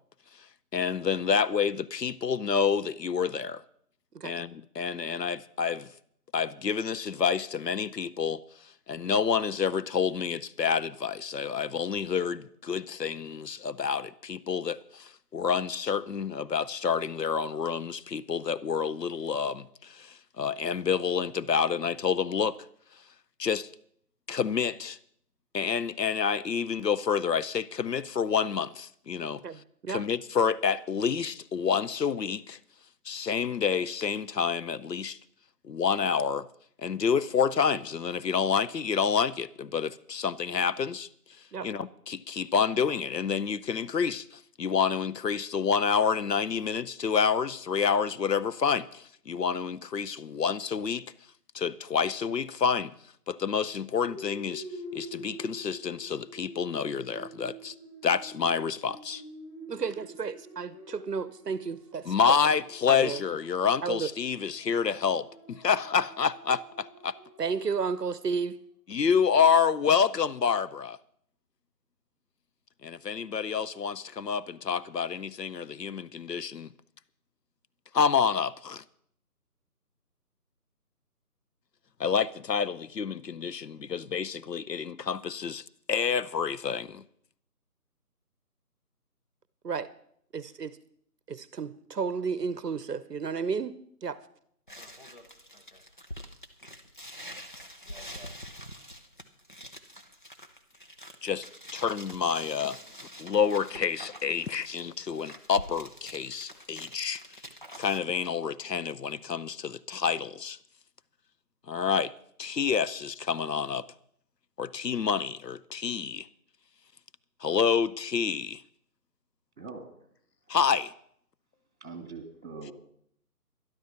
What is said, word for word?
And then that way the people know that you are there. Okay. And and and I've I've I've given this advice to many people, and no one has ever told me it's bad advice. I, I've only heard good things about it. People that were uncertain about starting their own rooms, people that were a little um, uh, ambivalent about it. And I told them, look, just commit. And and I even go further. I say commit for one month, you know, okay. yeah. commit for at least once a week, same day, same time, at least one hour, and do it four times. And then if you don't like it, you don't like it. But if something happens, yeah. you know, keep, keep on doing it. And then you can increase. You want to increase the one hour and ninety minutes, two hours, three hours, whatever, fine. You want to increase once a week to twice a week, fine. But the most important thing is is to be consistent so that people know you're there. That's that's my response. Okay, that's great. I took notes. Thank you. That's my great. pleasure. Your Uncle Steve is here to help. Thank you, Uncle Steve. You are welcome, Barbara. And if anybody else wants to come up and talk about anything or the human condition, come on up. I like the title, The Human Condition, because basically it encompasses everything. Right. It's it's it's com- totally inclusive. You know what I mean? Yeah. Just turned my uh, lowercase h into an uppercase H. Kind of anal retentive when it comes to the titles. All right, T S is coming on up, or T Money, or T. Hello, T. Hello. Hi. I'm just uh,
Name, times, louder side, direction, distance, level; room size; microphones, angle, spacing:
voice 1, 0.7-3.6 4.2-5.9 6.3-8.4 8.9-22.6 23.4-23.7 24.3-25.0 25.5-29.4 29.9-32.6 33.1-35.2 35.6-36.5 36.8-41.1 41.6-51.0 51.5-52.9 53.3-54.7 54.9-57.7 58.0-59.2 62.1-67.1 68.9-71.0 72.8-76.7 77.9-78.8 82.0-87.0 101.2-102.8 103.2-107.2 107.8-110.6 111.7-112.1 112.4-113.8 114.6-116.3 117.4-118.6 120.5-120.9, left 6 dB, 80° left, 0.9 m, -28 dB
voice 2, 29.4-30.0 41.5-41.7 59.7-62.1 62.9-63.2 63.8-64.1 67.4-68.6 89.6-89.9 90.3-90.8 91.3-94.2, right 5 dB, 75° right, 0.9 m, -32 dB
sound 1, 54.1-68.3, left 1 dB, 5° left, 3.3 m, -47 dB
sound 2, 94.7-108.0, equal, 30° left, 0.8 m, -46 dB
voice 3, 119.6-120.0 121.8-122.7, right 4 dB, 40° right, 2.8 m, -42 dB
12.5 x 12.0 x 5.8 m
figure-of-eight pair, 170°, 48 cm